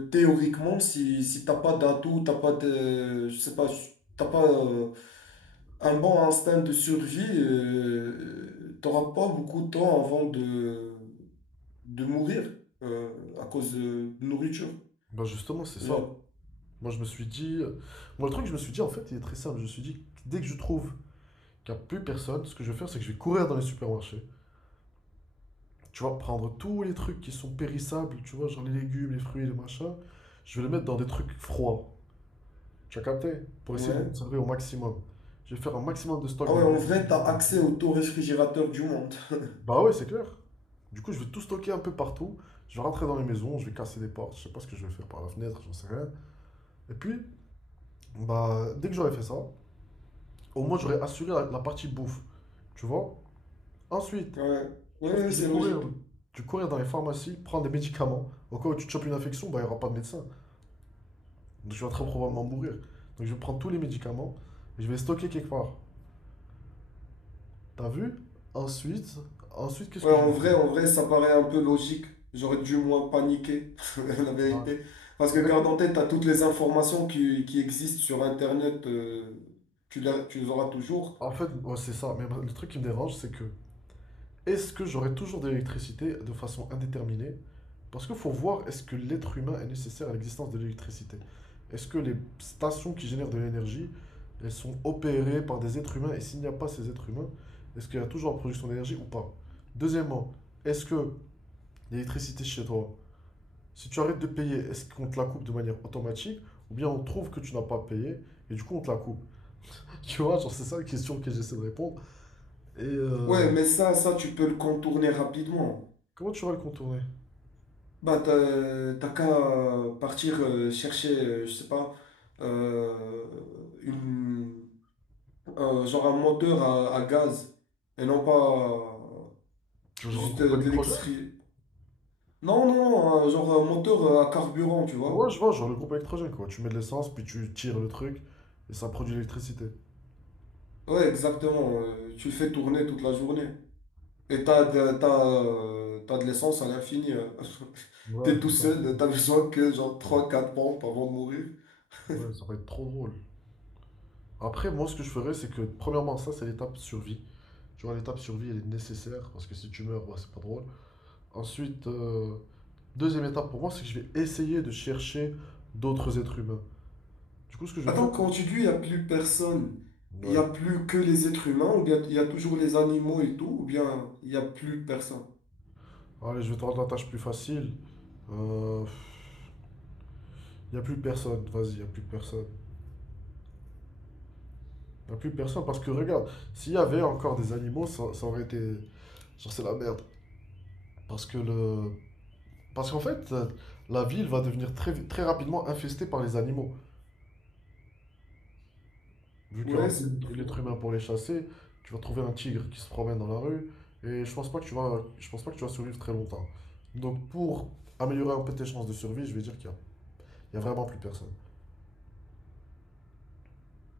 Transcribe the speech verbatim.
Théoriquement, si, si t'as pas d'atout, t'as pas de, je sais pas, t'as pas euh, un bon instinct de survie, euh, t'auras pas beaucoup de temps avant de, de mourir euh, à cause de nourriture. Bah justement, c'est ça. Genre, Moi, je me suis dit. Moi, le truc que je me suis dit, en fait, il est très simple. Je me suis dit, dès que je trouve qu'il n'y a plus personne, ce que je vais faire, c'est que je vais courir dans les supermarchés. Tu vois, prendre tous les trucs qui sont périssables, tu vois, genre les légumes, les fruits, les machins. Je vais les mettre dans des trucs froids. Tu as capté? Pour essayer de me ouais. conserver au maximum. Je vais faire un maximum de stock Ah ouais, dans en les... vrai, t'as accès au taux réfrigérateur du monde. Bah ouais, c'est clair. Du coup, je vais tout stocker un peu partout. Je vais rentrer dans les maisons, je vais casser des portes. Je sais pas ce que je vais faire par la fenêtre, j'en sais rien. Et puis, bah, dès que j'aurai fait ça, au moins j'aurai assuré la, la partie bouffe. Tu vois? Ensuite, Ouais, ouais, sauf ouais, que je vais c'est courir. logique. Je vais courir dans les pharmacies, prendre des médicaments. Au cas où tu te chopes une infection, bah, il n'y aura pas de médecin. Donc je vais très probablement mourir. Donc je vais prendre tous les médicaments et je vais les stocker quelque part. T'as vu? Ensuite, ensuite, qu'est-ce Ouais, que je en vais vrai, faire? en vrai, ça paraît un peu logique. J'aurais dû moins paniquer, la Ah. vérité. Parce que garde en tête, tu as toutes les informations qui, qui existent sur Internet, euh, tu les, tu les auras toujours. En fait, ouais, c'est ça. Mais le truc qui me dérange, c'est que est-ce que j'aurai toujours de l'électricité de façon indéterminée? Parce qu'il faut voir, est-ce que l'être humain est nécessaire à l'existence de l'électricité? Est-ce que les stations qui génèrent de l'énergie, elles sont opérées par des êtres humains? Et s'il n'y a pas ces êtres humains, est-ce qu'il y a toujours la production d'énergie ou pas? Deuxièmement, est-ce que l'électricité chez toi, si tu arrêtes de payer, est-ce qu'on te la coupe de manière automatique ou bien on trouve que tu n'as pas payé et du coup on te la coupe? Tu vois, genre c'est ça la question que j'essaie de répondre. Et euh, Ouais, mais ça, ça, tu peux le contourner rapidement. comment tu vas le contourner? Bah, t'as, t'as qu'à partir euh, chercher, euh, je sais pas, euh, une, un- genre un moteur à, à gaz et non pas Tu veux genre un juste groupe euh, de électrogène? l'électricité. Non, non, non, un- genre un moteur euh, à carburant, tu Ouais, vois. je vois, genre le groupe électrogène quoi. Tu mets de l'essence, puis tu tires le truc et ça produit l'électricité. Ouais, exactement. euh, Tu le fais tourner toute la journée. Et t'as de, t'as, euh, t'as de l'essence à l'infini. euh. Ouais, T'es tout c'est ça. seul, t'as besoin que genre trois quatre pompes avant de mourir. Ouais, ça va être trop drôle. Après, moi, ce que je ferais, c'est que, premièrement, ça, c'est l'étape survie. Tu vois, l'étape survie, elle est nécessaire, parce que si tu meurs, bah, c'est pas drôle. Ensuite, euh, deuxième étape pour moi, c'est que je vais essayer de chercher d'autres êtres humains. Du coup, ce que je vais faire, Attends, quand tu dis il n'y a plus personne, il n'y ouais. a plus que les êtres humains, ou bien il y a toujours les animaux et tout, ou bien il n'y a plus personne. Allez, je vais te rendre la tâche plus facile. Euh, Il n'y a plus personne, vas-y, il n'y a plus personne. Il n'y a plus personne, parce que regarde, s'il y avait encore des animaux, ça, ça aurait été... Genre, c'est la merde. Parce que le... Parce qu'en fait, euh, la ville va devenir très, vi- très rapidement infestée par les animaux. Vu qu'il n'y aura Ouais, plus c'est l'être humain pour les chasser, tu vas trouver un tigre qui se promène dans la rue, et je pense pas que tu vas, je pense pas que tu vas survivre très longtemps. Donc pour améliorer un peu tes chances de survie, je vais dire qu'il y a, il y a vraiment plus personne.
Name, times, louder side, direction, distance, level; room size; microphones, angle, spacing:
voice 1, 0.0-3.9 4.2-5.3 5.8-11.1 11.8-12.5 12.8-14.7 15.8-16.1 33.7-34.1 36.5-39.5 54.4-54.7 55.0-55.7 62.3-62.4 70.0-72.1 72.3-79.5 79.9-81.1 113.3-115.8 118.0-122.0 122.4-124.7 125.5-127.4 128.0-129.3 130.1-131.2 132.4-135.2 140.9-143.5 144.3-151.5 151.9-152.2 167.9-169.8 170.2-175.2 199.6-200.0 200.4-200.5, left 5 dB, 70° left, 0.6 m, -26 dB
voice 2, 15.1-16.0 16.8-21.1 21.7-24.3 25.9-31.9 32.9-35.0 35.5-37.6 39.6-40.3 40.9-46.3 46.9-47.3 48.1-49.5 50.5-52.2 52.8-53.2 53.9-54.4 55.1-56.0 56.3-60.4 61.6-66.0 66.6-66.7 67.8-68.2 68.5-70.5 74.5-74.7 75.4-75.7 76.4-76.5 81.2-83.6 84.5-87.4 87.9-100.3 100.6-101.3 101.9-102.9 103.8-109.2 109.6-112.3 112.7-113.5 116.2-117.1 130.0-131.1 135.1-138.3 138.7-139.7 148.1-148.9 152.1-153.2 154.4-157.5 157.8-162.4 162.9-166.6 167.5-168.1 170.1-170.4 175.8-183.7 184.1-184.2 184.8-190.0 191.1-192.0 192.7-196.8 199.5-206.7 206.9-209.7 210.3-211.3, left 1 dB, ahead, 0.4 m, -33 dB
4.0 x 2.1 x 2.8 m
cardioid pair, 110°, 21 cm